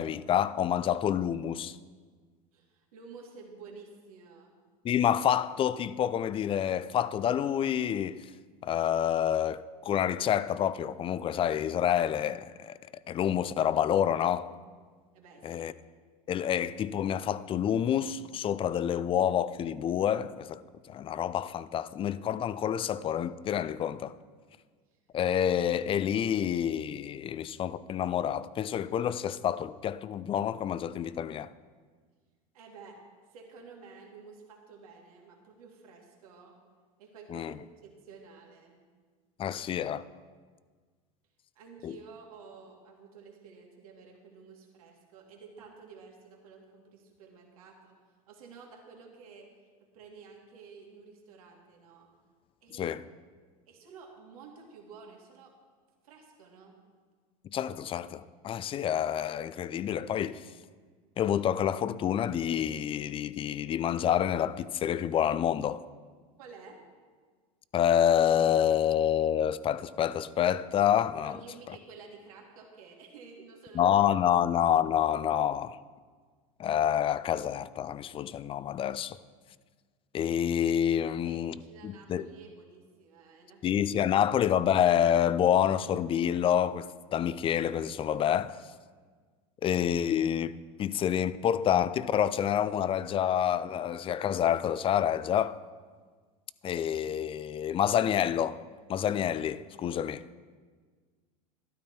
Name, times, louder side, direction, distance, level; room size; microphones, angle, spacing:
voice 1, 0.0-1.8 4.8-8.2 8.6-12.8 13.1-14.5 15.4-15.7 16.3-20.6 20.9-24.2 25.1-31.5 37.3-37.5 39.4-40.0 41.8-42.0 52.7-53.0 57.5-60.4 61.2-65.8 67.7-71.4 73.7-75.8 76.6-79.2 80.1-81.6 81.8-82.3 83.6-88.6 89.6-95.6 96.6-98.6 98.9-100.2, left 9 dB, 30° left, 0.5 m, -28 dB
voice 2, 2.5-4.5 15.1-15.7 24.9-25.0 32.5-33.0 33.3-36.6 37.0-38.8 41.5-49.7 49.9-52.1 52.6-52.9 53.7-55.5 56.0-56.8 66.4-66.8 71.2-73.9 81.2-83.8 84.0-84.2, right 5 dB, 85° right, 2.4 m, -51 dB
13.0 x 12.0 x 4.4 m
hypercardioid pair, 105°, 18 cm